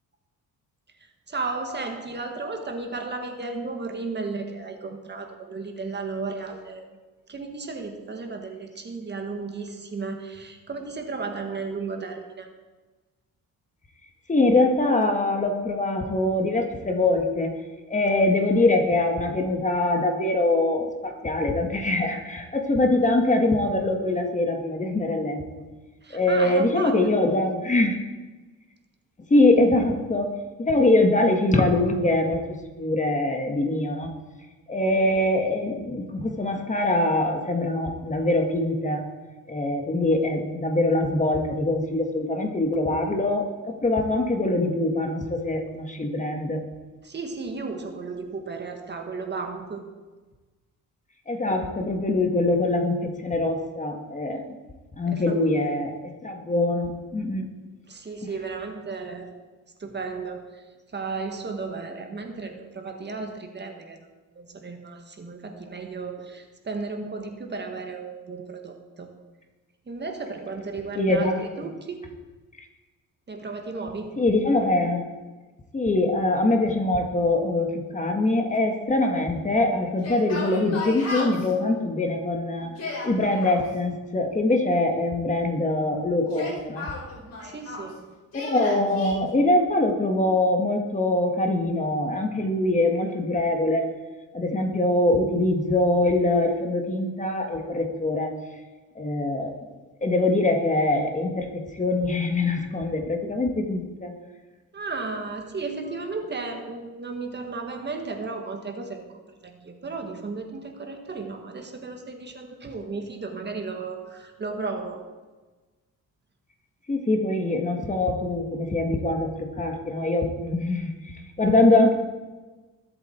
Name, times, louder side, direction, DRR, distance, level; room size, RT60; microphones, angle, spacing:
voice 1, 1.0-7.0 7.3-12.5 26.0-26.9 47.0-49.8 55.1-55.4 57.9-59.3 59.8-64.1 64.3-69.1 69.9-72.0 73.3-74.2 87.4-88.0 104.7-115.0, right 4 dB, 30° right, 4 dB, 1.6 m, -34 dB
voice 2, 14.3-17.6 17.9-25.6 26.1-28.0 29.3-34.1 34.7-39.1 39.5-46.6 51.3-54.4 55.0-57.5 70.9-71.4 74.2-75.1 75.7-82.8 83.0-86.9 88.3-93.9 94.3-98.4 98.9-99.5 100.0-104.1 116.9-121.9, left 2 dB, 20° left, 4 dB, 1.7 m, -23 dB
Yell, 79.9-81.5 82.6-83.6 86.2-87.9 88.3-89.1, left 3 dB, 45° left, 4.9 m, -34 dB
21.0 x 7.9 x 4.4 m, 1.3 s
cardioid pair, 120°, 34 cm